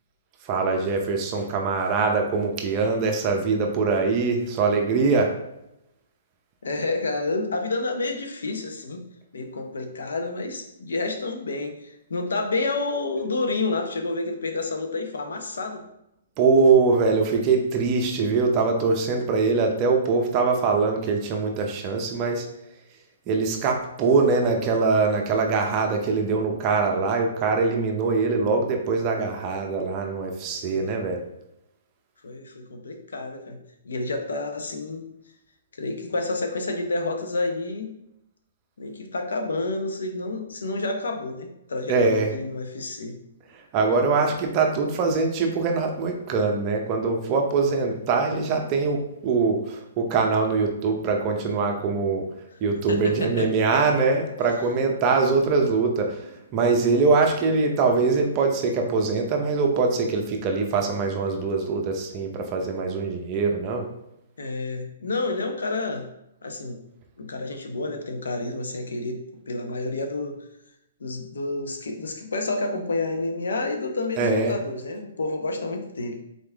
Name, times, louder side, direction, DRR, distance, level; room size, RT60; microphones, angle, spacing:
voice 1, 0.5-5.3 16.4-22.4 23.3-31.2 41.9-42.3 43.7-52.2 52.6-63.8 74.2-74.5, right 4 dB, 30° right, 2 dB, 0.7 m, -23 dB
voice 2, 6.6-9.1 9.3-15.8 30.4-31.0 32.2-33.6 33.8-35.1 35.7-37.9 38.8-43.2 52.5-52.6 52.9-53.5 64.4-66.1 66.4-66.8 67.2-70.4 71.0-76.2, left 3 dB, 85° left, 4 dB, 0.8 m, -29 dB
4.0 x 3.5 x 3.4 m, 0.84 s
hypercardioid pair, 145°, 0 cm